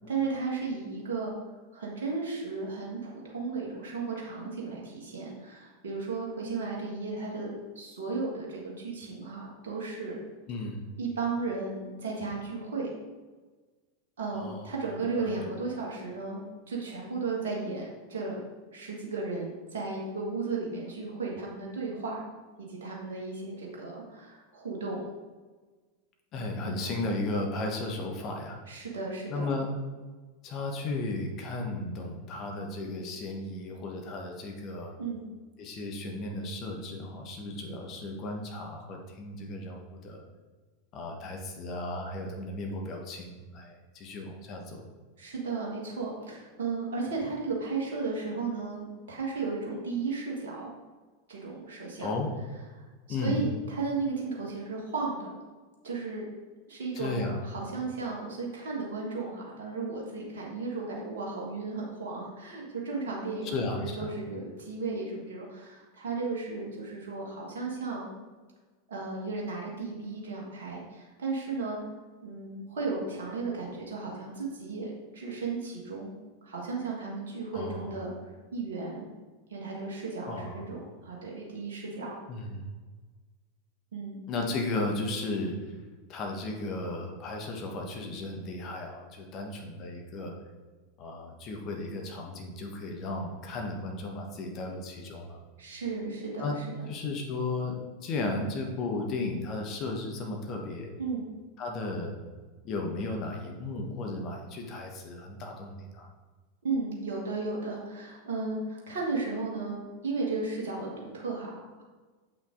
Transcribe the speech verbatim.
但是它是以一个很真实、很普通的一种生活场景来体现。比如说《回心未来》这一页，它的所有的这个剧情哈，都是嗯。一帮人在家聚会。呃，它整个这个两个多小时呢，就全部都在演这十几个人在一个屋子里面聚会，他们的对话，以及他们的一些这个互动。哎，很新的一个拍摄手法呀。是的是的。那么他去看懂它的这个嫌疑，或者它的这个嗯。一些悬念的设置哈，是不是主要是观察和听这个人物的，啊，台词啊，还有他们的面部表情来继续往下走？是的，没错。嗯，而且它这个拍摄的时候呢，它是有一种第一视角这种摄像。哦？所以嗯。它的那个镜头其实是晃的，就是是一这样。种好像像所以看的观众哈，当时我自己看，第一个是我感觉，哇，好晕很晃。就正常电影是其实都啊是啊。是这个机位什么这种，它这个是就是说好像像，呃，一个人拿着 DV 这样拍。但是呢，嗯，会有强烈的感觉，就好像自己也置身其中，好像像他们聚会中的哦。一员。因为它这个视角是这哦。种啊，对，第一视角。嗯。嗯。那这个就是它的这个拍摄手法确实是很厉害啊，就单纯的一个，呃，聚会的一个场景，就可以让看的观众把自己带入其中了。是，是的那是的。就是说，既然这部电影它的设置这么特别，嗯。它的有没有哪一幕或者哪一句台词很打动你呢？嗯，有的有的。嗯，看的时候呢，因为这个视角的独特哈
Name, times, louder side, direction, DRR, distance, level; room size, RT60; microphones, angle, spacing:
voice 1, 0.1-1.3 1.7-10.2 11.0-12.9 14.2-18.4 18.7-22.2 22.6-25.1 26.6-26.9 28.7-29.6 35.0-35.2 45.2-50.7 51.3-52.1 52.7-52.9 53.2-55.3 55.8-56.3 56.7-68.1 68.9-71.8 72.2-76.1 76.4-78.1 78.5-79.1 79.5-82.2 83.9-84.2 95.6-96.9 101.0-101.2 106.6-111.8, right 4 dB, 65° right, -3 dB, 1.7 m, -34 dB
voice 2, 10.5-10.9 14.3-14.7 15.2-15.4 26.3-28.6 29.3-29.7 30.4-34.9 35.6-40.2 40.9-44.8 52.0-52.3 53.1-53.4 56.9-57.4 63.4-64.1 77.5-77.9 80.3-80.6 82.3-82.7 84.3-85.6 86.1-90.3 91.0-95.4 96.4-96.6 96.9-100.9 101.6-102.1 102.6-106.1, left 2 dB, 40° left, 2 dB, 1.4 m, -35 dB
7.4 x 5.7 x 3.9 m, 1.3 s
figure-of-eight pair, 85°, 0 cm